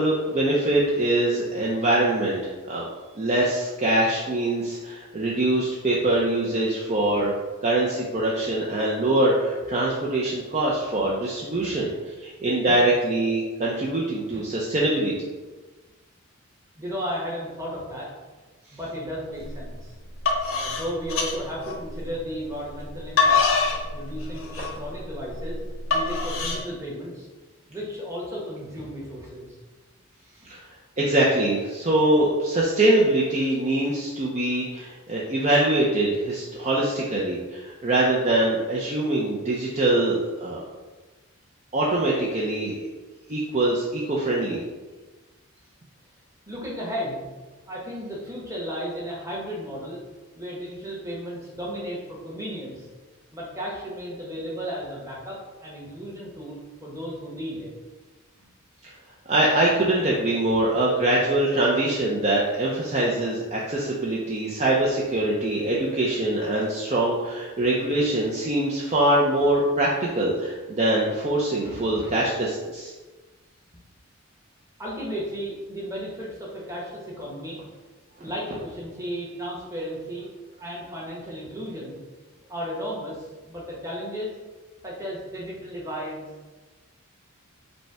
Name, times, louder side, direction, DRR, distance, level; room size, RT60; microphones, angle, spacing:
voice 1, 0.0-2.4 2.7-2.9 3.2-7.3 7.6-15.3 30.5-30.6 31.0-40.6 41.7-42.8 43.3-44.6 58.8-58.9 59.3-72.9, right 1 dB, 35° right, -4 dB, 0.5 m, -23 dB
voice 2, 16.8-18.1 18.7-19.9 20.5-25.6 25.9-27.3 27.7-29.6 46.5-47.3 47.7-50.0 50.3-52.9 53.3-57.7 71.6-72.1 74.8-77.6 78.2-80.3 80.6-82.0 82.5-84.4 84.8-86.3, equal, 15° right, -4 dB, 1.0 m, -34 dB
sound 1, 19.4-19.7 20.1-22.2 22.8-26.6, left 4 dB, 70° left, 0.8 m, -24 dB
5.2 x 2.2 x 4.6 m, 1.3 s
head